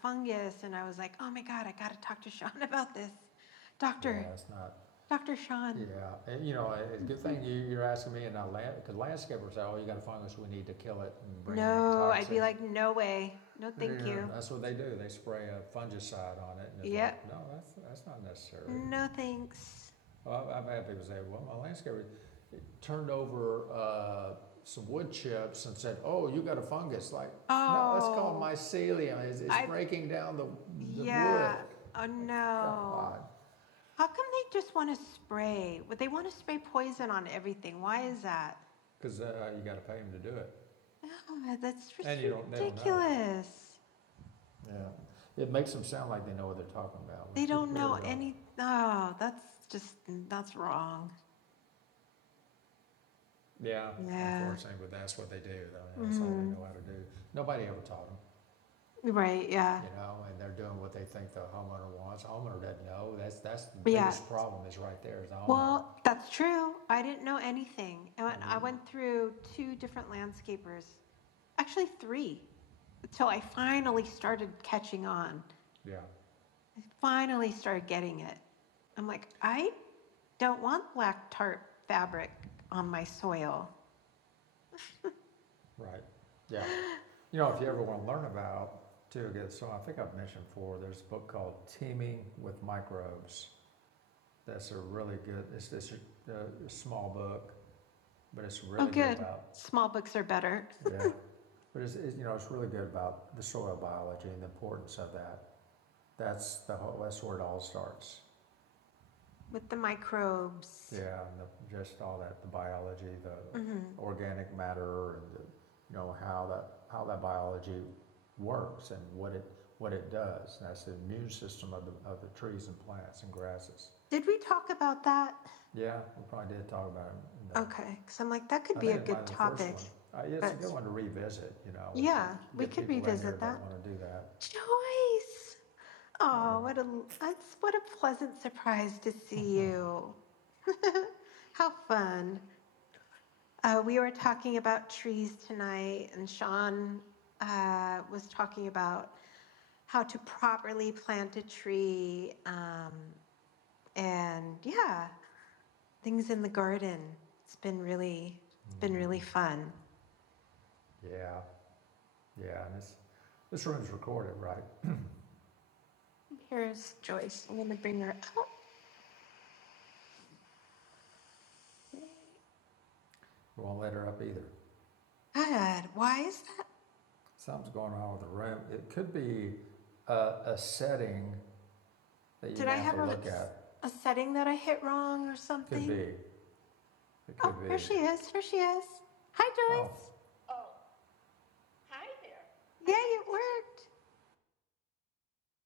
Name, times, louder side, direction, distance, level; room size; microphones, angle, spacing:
voice 1, 0.0-3.1 3.4-4.3 5.1-5.8 7.0-7.4 11.5-13.3 13.6-14.3 16.8-17.2 18.7-19.9 27.5-28.5 29.5-29.7 30.8-31.6 31.9-33.1 34.0-38.5 41.0-42.3 42.6-43.7 47.4-49.3 49.7-51.1 54.0-54.6 56.0-56.6 59.0-59.9 63.9-64.2 65.5-70.9 71.6-72.4 73.1-75.4 77.0-78.4 79.0-79.8 80.4-81.6 81.9-82.3 82.7-83.7 84.7-85.1 86.6-87.0 87.7-87.8 98.8-99.2 99.6-101.1 109.5-110.7 113.5-114.0 124.1-125.6 127.5-129.7 130.4-130.5 131.9-133.6 134.4-140.1 140.6-142.4 143.6-147.0 147.4-149.5 149.9-153.1 154.0-155.5 156.0-157.2 157.6-158.3 158.8-159.7 166.3-168.5 168.8-170.2 171.9-172.3 175.3-176.6 182.6-183.2 183.8-186.0 187.4-188.9 189.3-189.9 192.8-193.6, left 13 dB, 65° left, 0.4 m, -34 dB
voice 2, 4.0-4.7 5.7-12.4 13.8-18.8 20.3-22.0 22.8-24.3 24.7-27.3 27.7-31.5 32.2-32.3 32.6-33.2 37.9-38.1 39.0-40.5 42.0-43.0 44.6-44.9 45.4-47.4 47.7-48.2 53.6-53.9 54.2-57.0 57.3-58.2 59.8-65.7 68.3-68.6 75.8-76.1 85.8-86.0 86.5-86.7 87.3-88.7 89.1-91.5 91.8-93.5 94.5-96.0 96.3-97.4 98.3-99.4 100.8-101.1 101.7-105.4 106.2-108.2 110.9-111.5 111.7-113.4 114.0-115.3 115.9-116.6 116.9-117.9 118.4-119.4 119.8-123.6 125.7-126.0 126.3-127.6 128.7-129.8 130.1-132.1 132.5-134.2 136.3-136.6 139.4-139.7 158.7-158.8 161.0-161.4 162.4-162.8 163.5-165.1 173.6-174.4 177.5-179.5 180.1-181.4 182.4-183.5 185.7-186.1 187.4-187.9 189.7-189.9, right 8 dB, 75° right, 1.0 m, -40 dB
voice 3, 191.8-192.5 192.8-193.4, right 2 dB, 5° right, 2.1 m, -48 dB
11.5 x 6.8 x 7.2 m
cardioid pair, 110°, 17 cm